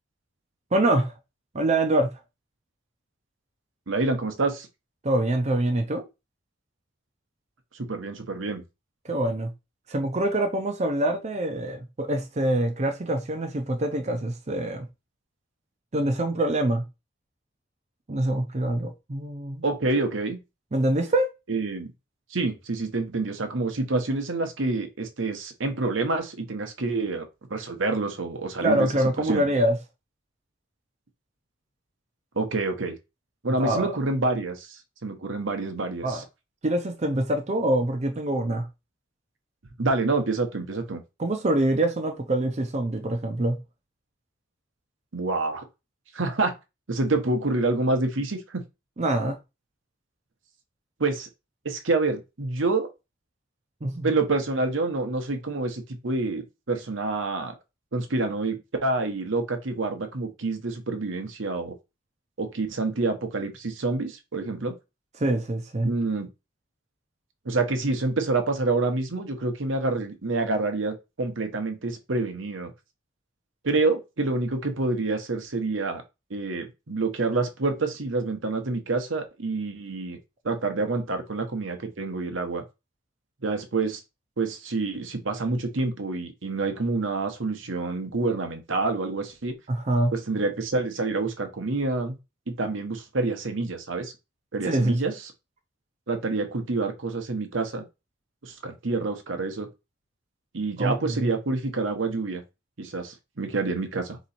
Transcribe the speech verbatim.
Bueno, hola Eduardo. Hola, Ilan, ¿cómo estás? ¿Todo bien? ¿Todo bien? ¿Y tú? Súper bien, súper bien. Qué bueno. Se me ocurre que ahora podemos hablar de este, crear situaciones hipotéticas, este, donde sea un problema. No sé cómo explicarlo. Mm, Ok, ok. ¿Me entendiste? Eh, sí, sí, sí, te entendí. O sea, como situaciones en las que estés en problemas y tengas que resolverlos o, o salir de Claro, esa claro, ¿cómo lo situación. harías? Ok, ok. Bueno, a mí se me Va, ocurren varias. Se me ocurren varias, va. varias. ¿Quieres este, empezar tú o porque yo tengo una? Dale, no, empieza tú, empieza tú. ¿Cómo sobrevivirías a un apocalipsis zombie, por ejemplo? Wow. ¿No se te puede ocurrir algo más difícil? Nada. Pues es que, a ver, yo en lo personal, yo no, no soy como ese tipo de persona conspiranoica y loca que guarda como kits de supervivencia o, o kits anti-apocalipsis zombies, por ejemplo. Sí, sí, sí. Mm, o sea que si eso empezara a pasar ahora mismo, yo creo que me agarré- me agarraría completamente desprevenido. Creo que lo único que podría hacer sería eh, bloquear las puertas y las ventanas de mi casa y tratar de aguantar con la comida que tengo y el agua. Ya después, pues si, si pasa mucho tiempo y, y no hay como una solución gubernamental o algo así, Ajá. pues tendría que sal- salir a buscar comida y también buscaría semillas, ¿sabes? Buscaría Sí, sí, sí. semillas, trataría de cultivar cosas en mi casa, buscar tierra, buscar eso, y ya Ok. pues sería purificar agua lluvia, quizás me quedaría en mi casa.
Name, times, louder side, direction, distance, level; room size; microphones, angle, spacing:
voice 1, 0.7-1.1 1.5-2.2 5.0-6.1 9.0-9.5 9.9-14.9 15.9-16.8 18.1-19.6 20.7-21.3 28.6-29.8 33.6-33.9 36.0-36.2 36.6-38.7 41.2-43.6 49.0-49.4 53.8-54.1 65.2-65.9 89.7-90.1 94.6-95.0 100.8-101.2, right 1 dB, 35° right, 0.6 m, -25 dB
voice 2, 3.9-4.7 7.7-8.6 19.6-20.4 21.5-21.9 22.3-28.9 29.3-29.4 32.3-32.9 33.4-36.2 39.8-41.0 45.1-45.7 46.1-46.5 46.9-48.6 51.0-51.3 51.6-52.9 54.0-57.5 57.9-61.7 62.4-64.7 65.8-66.3 67.4-72.7 73.6-76.0 76.3-80.2 80.4-82.6 83.4-84.0 84.4-89.6 90.1-92.2 92.5-94.1 94.5-95.3 96.1-97.8 98.4-99.7 100.5-102.4 102.8-104.2, right 3 dB, 75° right, 1.0 m, -27 dB
3.9 x 3.0 x 4.2 m
head